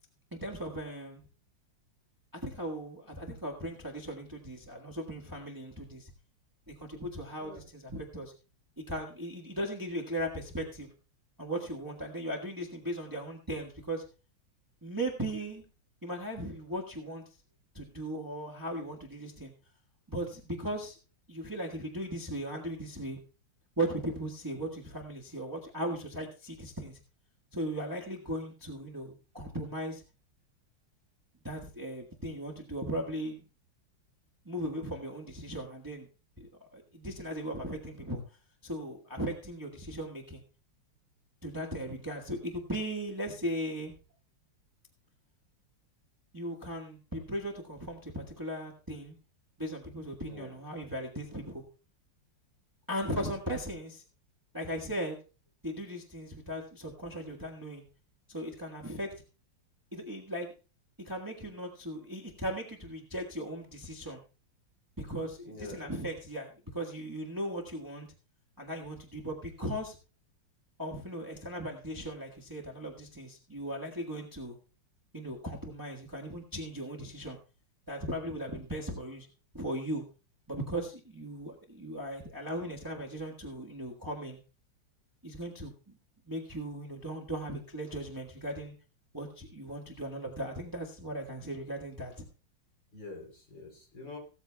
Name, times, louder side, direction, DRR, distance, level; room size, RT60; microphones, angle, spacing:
voice 1, 0.3-1.2 2.3-6.1 6.7-8.3 8.8-10.9 11.4-14.0 14.8-15.6 16.0-17.2 17.7-19.5 20.1-21.0 21.3-23.2 23.8-27.0 27.5-30.0 31.4-33.4 34.4-36.1 36.4-38.2 38.6-40.4 41.4-43.9 46.3-49.2 49.6-51.6 52.9-54.0 54.5-55.2 55.6-57.8 58.3-59.1 59.9-60.5 61.0-64.2 65.0-68.1 68.6-69.9 70.8-74.6 75.1-77.4 77.9-79.3 79.5-80.0 80.5-84.4 85.2-85.9 86.3-88.7 89.1-92.2, right 1 dB, 10° right, 0 dB, 1.3 m, -37 dB
voice 2, 50.2-50.6 65.4-65.9 92.9-94.2, left 3 dB, 60° left, 2 dB, 4.0 m, -45 dB
17.0 x 13.5 x 2.3 m, 0.34 s
omnidirectional pair, 2.3 m